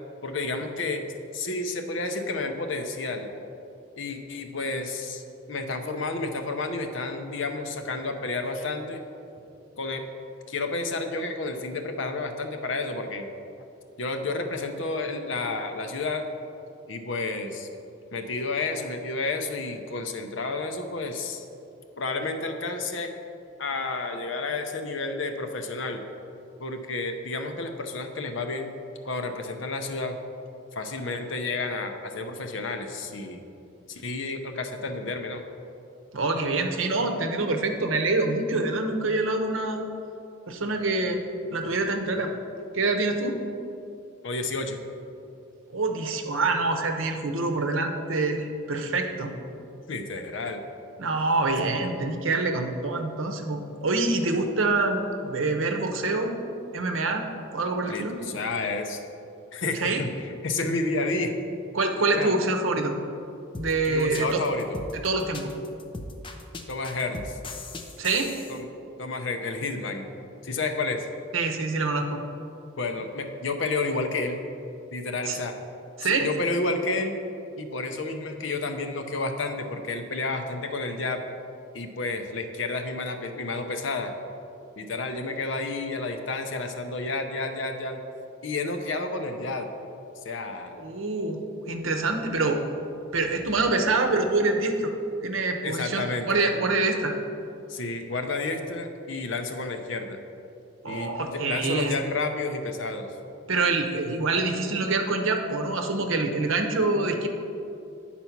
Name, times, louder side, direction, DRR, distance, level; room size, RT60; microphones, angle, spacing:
voice 1, 0.2-1.0 1.3-3.3 4.0-5.2 5.5-9.0 9.8-10.0 10.5-13.3 14.0-16.2 16.9-17.7 18.1-21.4 22.0-23.1 23.6-26.0 26.6-28.7 29.0-30.1 30.7-33.4 33.9-35.4 44.2-44.8 49.9-50.6 57.9-59.0 59.5-61.3 62.1-62.3 63.9-64.8 66.7-67.4 68.5-68.7 69.0-70.1 70.4-71.1 72.8-74.4 74.9-75.6 76.0-77.2 77.6-81.2 81.7-84.1 84.8-88.0 88.4-89.7 90.2-90.7 95.6-96.3 97.7-100.2 100.8-103.1, left 3 dB, 70° left, 6 dB, 0.7 m, -30 dB
voice 2, 36.1-39.8 40.5-41.2 41.5-42.3 42.7-43.4 45.7-49.3 51.0-56.4 56.7-57.3 57.5-58.2 59.7-60.0 61.7-63.0 63.5-64.4 65.0-65.5 68.0-68.4 71.3-72.2 75.3-75.4 76.0-76.3 90.7-92.6 93.1-94.9 95.2-97.1 100.8-102.0 103.5-107.3, right 3 dB, 75° right, 4 dB, 0.8 m, -26 dB
sound 1, 63.5-68.6, left 2 dB, 25° left, 0.5 m, -38 dB
9.2 x 4.2 x 5.9 m, 2.7 s
head